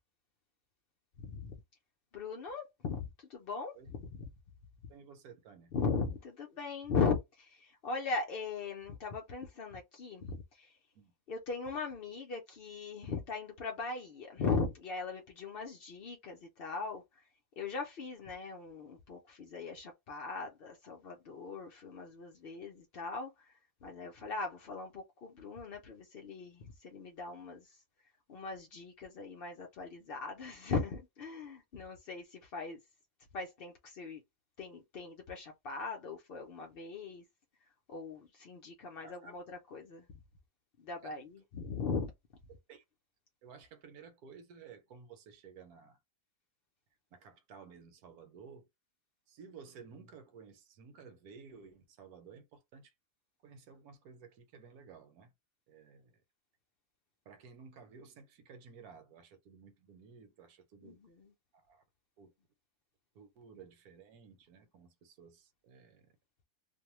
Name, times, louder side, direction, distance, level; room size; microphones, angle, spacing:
voice 1, 1.2-1.6 2.1-4.2 5.7-10.8 11.3-17.3 17.6-27.8 28.3-32.8 33.3-34.2 34.6-37.2 37.6-40.2 40.8-42.1 60.8-61.3, left 4 dB, 70° left, 0.5 m, -39 dB
voice 2, 4.9-5.7 10.9-11.1 39.0-39.4 41.0-41.2 42.5-42.8 43.4-46.0 47.1-48.7 49.3-52.9 53.4-55.3 55.7-56.2 57.2-61.0 61.5-61.8 62.2-62.3 63.1-66.1, right 6 dB, 75° right, 1.2 m, -54 dB
2.6 x 2.2 x 2.9 m
omnidirectional pair, 1.7 m